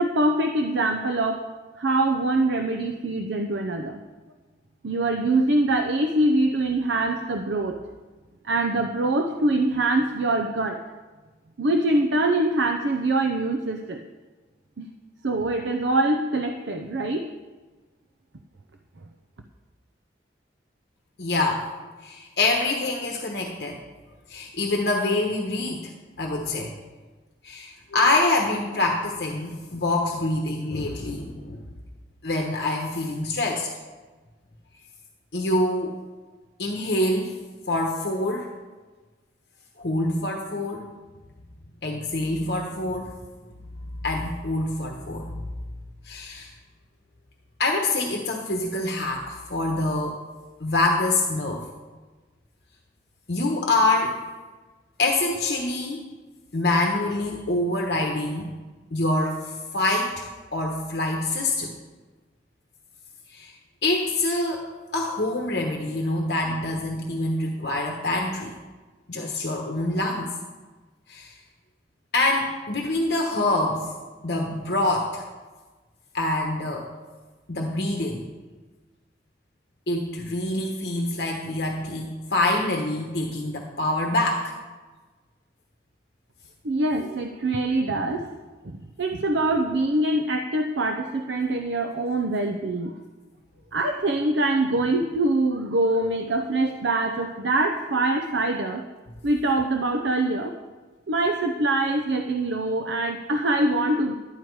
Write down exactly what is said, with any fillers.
A perfect example of how one remedy feeds into another. You are using the A C V to enhance the broth and the broth to enhance your gut, which in turn enhances your immune system. So it is all connected, right? Yeah, everything is connected. Even the way we breathe, I would say. I have been practicing box breathing lately when I am feeling stressed. You inhale for four, hold for four, exhale for four, and hold for four. I would say it's a physical hack for the vagus nerve. You are essentially manually overriding your fight or flight system. It's a, a home remedy, you know, that doesn't even require a pantry, just your own lungs. And between the herbs, the broth, and uh, the breathing, it really feels like we are ta- finally taking the power back. Yes, it really does. It's about being an active participant in your own well being. I think I'm going to go make a fresh batch of that fire cider we talked about earlier. My supply is getting low and I want to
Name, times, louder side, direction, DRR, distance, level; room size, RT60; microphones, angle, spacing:
voice 1, 0.0-1.5 1.8-4.0 4.8-7.8 8.4-10.8 11.6-14.0 14.8-14.9 15.2-17.3 86.6-88.3 88.6-92.9 93.7-98.8 99.2-100.5 101.1-104.1, right 2 dB, 80° right, 5 dB, 0.7 m, -24 dB
voice 2, 21.2-21.6 22.0-23.8 24.3-25.9 26.2-26.8 27.4-31.6 32.2-33.7 35.3-36.0 36.6-37.4 37.7-38.5 39.8-40.9 41.8-43.1 44.0-45.2 46.0-46.5 47.6-50.2 50.6-51.6 53.3-54.2 55.0-56.1 56.5-58.5 58.9-60.2 60.5-61.8 63.3-63.5 63.8-68.5 69.1-70.3 71.1-71.4 72.1-73.9 74.2-75.2 76.1-76.9 77.5-78.2 79.9-84.5, left 2 dB, 60° left, 1 dB, 1.1 m, -25 dB
12.0 x 10.5 x 4.7 m, 1.3 s
head